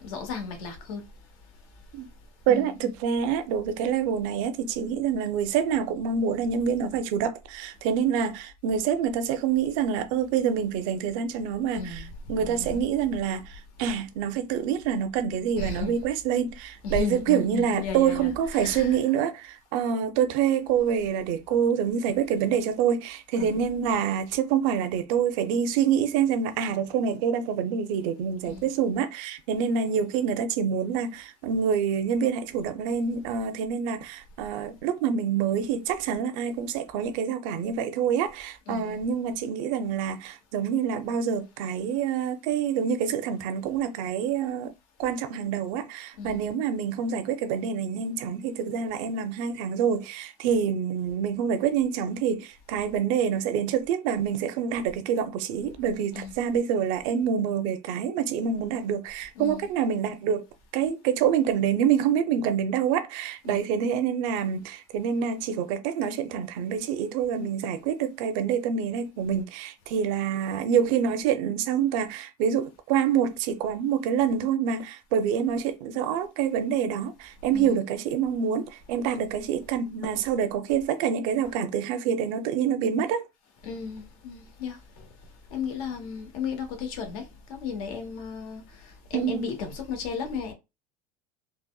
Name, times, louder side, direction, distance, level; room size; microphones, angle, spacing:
voice 1, 0.0-1.0 2.5-2.7 11.8-12.1 12.4-12.8 15.6-16.0 16.8-19.0 23.4-23.6 28.4-28.7 38.7-39.0 46.2-46.4 56.1-56.3 59.4-59.7 63.5-63.6 77.5-77.8 83.6-85.1 85.5-90.5, left 5 dB, 90° left, 1.1 m, -34 dB
voice 2, 2.5-44.7 45.0-60.5 60.7-83.3 89.1-89.5, right 7 dB, 75° right, 0.6 m, -26 dB
4.0 x 2.1 x 2.3 m
supercardioid pair, 135°, 18 cm